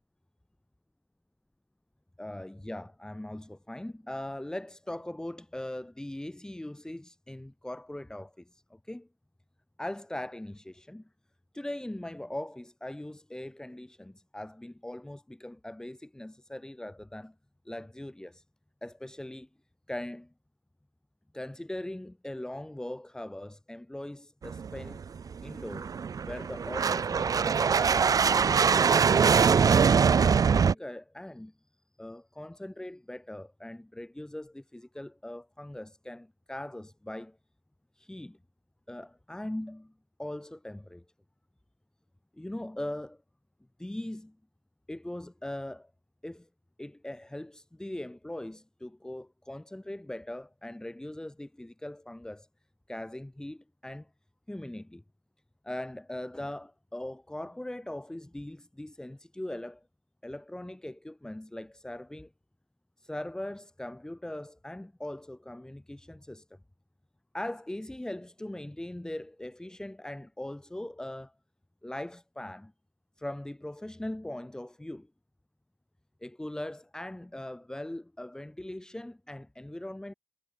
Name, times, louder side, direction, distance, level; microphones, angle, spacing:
voice 1, 2.2-9.1 9.8-11.1 11.5-17.3 17.7-18.4 18.8-19.5 19.9-20.3 21.3-25.0 25.4-25.9 26.2-31.5 32.0-37.4 38.0-38.4 38.9-39.9 40.2-41.0 42.4-43.2 43.8-44.4 44.9-45.9 46.2-46.5 46.8-52.5 52.9-54.1 54.5-55.0 55.6-59.8 60.2-62.3 63.0-66.4 67.3-71.3 71.8-72.7 73.2-75.1 76.2-80.1, left 1 dB, 10° left, 7.2 m, -40 dB
sound 1, 24.4-30.7, right 6 dB, 45° right, 0.9 m, -23 dB
wide cardioid pair, 135°, 8 cm